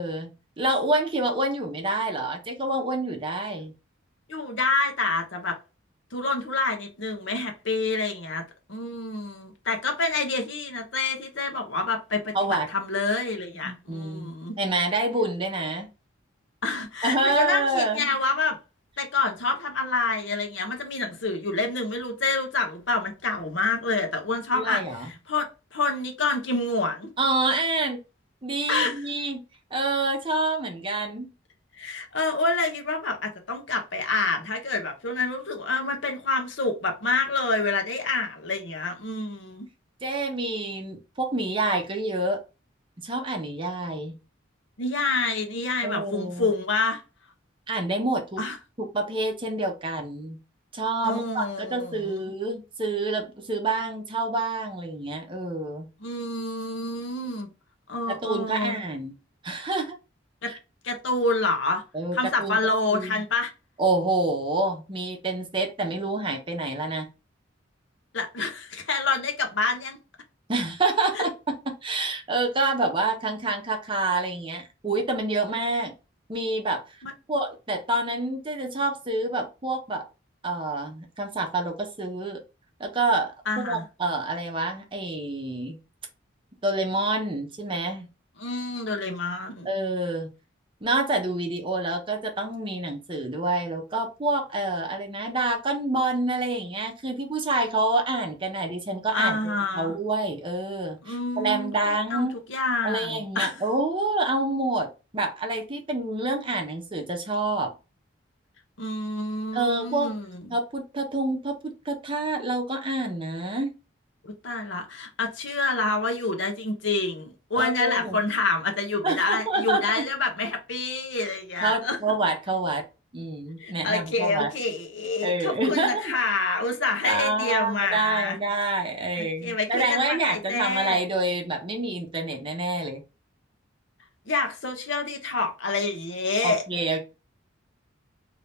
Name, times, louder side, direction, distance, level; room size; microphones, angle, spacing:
voice 1, 0.0-3.7 12.3-12.7 13.6-14.3 14.6-15.9 17.0-18.2 24.5-25.1 27.2-28.0 28.4-29.4 29.7-31.3 40.0-42.4 43.0-44.1 45.8-46.5 47.7-48.4 48.9-50.4 50.7-55.9 58.1-59.1 59.4-59.9 60.4-60.6 61.9-62.6 62.9-63.2 63.8-67.1 70.5-71.3 71.8-75.9 76.3-77.0 77.3-80.0 80.4-82.4 82.8-85.8 86.6-88.1 89.6-90.3 90.8-99.4 99.7-102.3 102.8-104.9 105.1-107.7 109.5-110.1 110.5-113.7 117.6-118.2 119.0-120.0 121.6-122.8 123.1-124.5 125.2-126.1 127.0-133.0 136.4-137.0, right 2 dB, 25° right, 0.7 m, -27 dB
voice 2, 4.3-5.6 6.1-8.4 8.7-14.6 16.6-18.6 19.0-27.1 28.7-29.0 31.8-39.7 44.8-47.0 48.4-48.6 51.0-52.3 56.0-57.5 57.9-58.8 60.4-60.5 60.8-61.8 62.1-63.5 68.1-70.0 71.1-71.2 77.0-77.1 83.5-83.9 88.4-89.7 99.1-99.9 101.0-103.6 108.8-110.6 114.2-122.0 123.6-128.4 129.2-131.0 134.3-136.6, left 3 dB, 70° left, 0.9 m, -27 dB
2.8 x 2.7 x 3.4 m
head